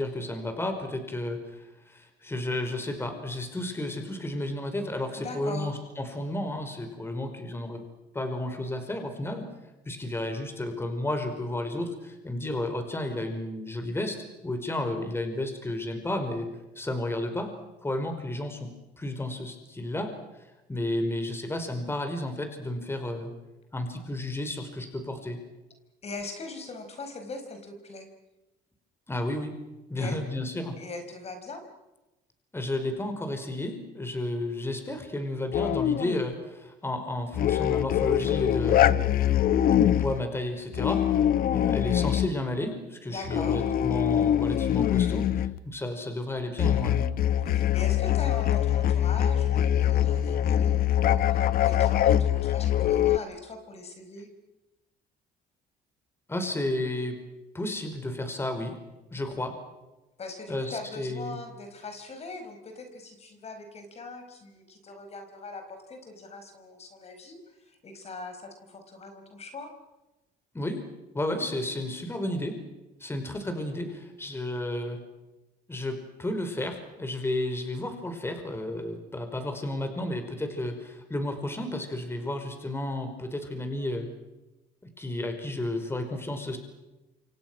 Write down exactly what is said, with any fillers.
dire que ça ne va pas, peut-être que je, je, je sais pas. C'est tout ce que c'est tout ce que j'imagine dans ma tête, alors que c'est probablement D'accord. en fondement, hein, c'est probablement qu'ils en auraient pas grand-chose à faire au final, puisqu'ils verraient juste euh, comme moi je peux voir les autres et me dire euh, oh tiens il a une jolie veste ou tiens euh, il a une veste que j'aime pas mais ça me regarde pas. Probablement que les gens sont plus dans ce style-là, mais mais je sais pas, ça me paralyse en fait de me faire euh, un petit peu juger sur ce que je peux porter. Et est-ce que justement, toi, cette veste, elle te plaît? Ah oui oui, Et bien elle, bien sûr. et elle te va bien? Je l'ai pas encore essayé. Je j'espère qu'elle me va bien dans l'idée, heu, en en fonction de ma morphologie et de mon poids, ma taille et cetera. Elle est censée bien m'aller, parce que je suis D'accord. relativement relativement costaud, donc ça ça devrait aller bien normalement. Et est-ce que tu as dans ton entourage ou des gens avec qui tu peux venir avec toi pour l'essayer? Ah c'est possible de faire ça, oui, je crois. Parce que du coup, Heu, tu as c'est besoin d'être rassuré, donc peut-être que si tu vas avec quelqu'un qui, qui te regardera à la portée, te dira son, son avis et que ça, ça te confortera dans ton choix. Oui, ouais, ouais, c'est c'est une super bonne idée. C'est une très, très bonne idée. Je je peux le faire. Je vais je vais voir pour le faire, heu, pas pas forcément maintenant, mais peut-être le le mois prochain parce que je vais voir justement peut-être une amie, heu, qui à qui je ferai confiance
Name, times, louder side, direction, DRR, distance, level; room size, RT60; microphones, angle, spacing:
voice 1, 0.0-7.8 8.1-9.4 9.9-16.5 16.8-17.5 17.8-18.7 19.0-23.3 23.7-25.4 29.1-29.6 29.9-30.8 32.5-39.4 39.7-47.1 56.3-57.2 57.5-58.7 59.1-59.6 60.5-61.4 70.5-70.8 71.1-72.6 73.0-75.0 75.7-84.1 85.0-86.6, left 1 dB, 15° left, 6 dB, 5.0 m, -32 dB
voice 2, 5.2-5.8 26.0-28.1 30.0-30.2 30.8-31.6 43.1-43.7 47.4-54.3 60.2-69.7, left 3 dB, 40° left, 6 dB, 5.0 m, -41 dB
sound 1, 35.5-36.2 37.3-40.2 40.7-42.3 43.2-45.6 46.6-53.2, left 11 dB, 60° left, 0.9 m, -24 dB
28.5 x 27.0 x 6.3 m, 1.0 s
cardioid pair, 110°, 17 cm